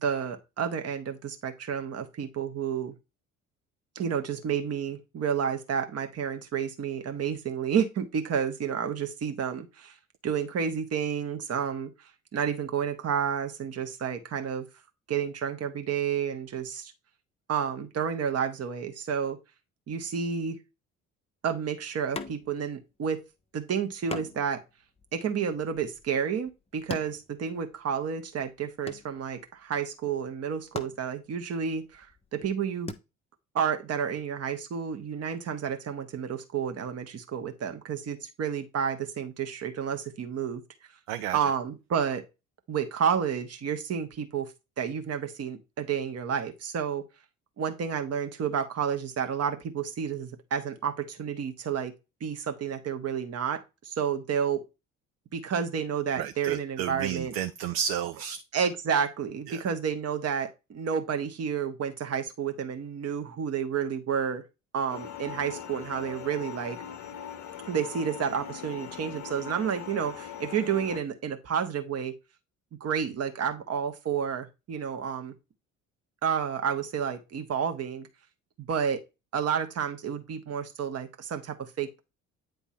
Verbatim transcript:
the other end of the spectrum of people who, you know, just made me realize that my parents raised me amazingly because, you know, I would just see them doing crazy things, um, not even going to class and just like kind of getting drunk every day and just um throwing their lives away. So you see a mixture of people. And then with the thing too is that it can be a little bit scary because the thing with college that differs from like high school and middle school is that like usually the people you are that are in your high school, you nine times out of ten went to middle school and elementary school with them because it's really by the same district, unless if you moved. I gotcha. Um, but with college, you're seeing people f- that you've never seen a day in your life. So one thing I learned too about college is that a lot of people see it as, as an opportunity to like be something that they're really not. So they'll because they know that Right. they're in The an the environment. reinvent themselves. Exactly, Yeah. because they know that nobody here went to high school with them and knew who they really were um in high school and how they really like they see it as that opportunity to change themselves. And I'm like, you know, if you're doing it in in a positive way, great. Like I'm all for, you know, um uh I would say like evolving, but a lot of times it would be more so like some type of fake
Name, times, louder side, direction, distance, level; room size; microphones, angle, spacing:
voice 1, 0.0-3.0 3.9-9.9 10.2-14.7 15.1-16.9 17.5-19.4 19.9-20.6 21.4-23.2 23.5-24.6 25.1-32.1 32.3-32.9 33.5-40.6 41.3-42.2 42.7-44.5 44.8-47.0 47.6-51.9 52.2-54.6 55.3-57.3 58.5-64.4 64.7-66.8 67.7-72.1 72.8-75.3 76.2-78.1 78.6-79.0 79.3-82.0, right 7 dB, 40° right, 1.3 m, -30 dB
sound 1, 22.2-22.8 23.0-23.1 24.1-28.0 28.4-29.6 30.3-30.4 30.6-32.9, left 4 dB, 15° left, 0.8 m, -42 dB
voice 2, 41.1-41.5 56.2-58.4 59.5-59.6, right 9 dB, 55° right, 0.6 m, -32 dB
sound 2, 64.9-71.0, left 9 dB, 45° left, 0.9 m, -41 dB
9.2 x 3.5 x 4.2 m
figure-of-eight pair, 55°, 39 cm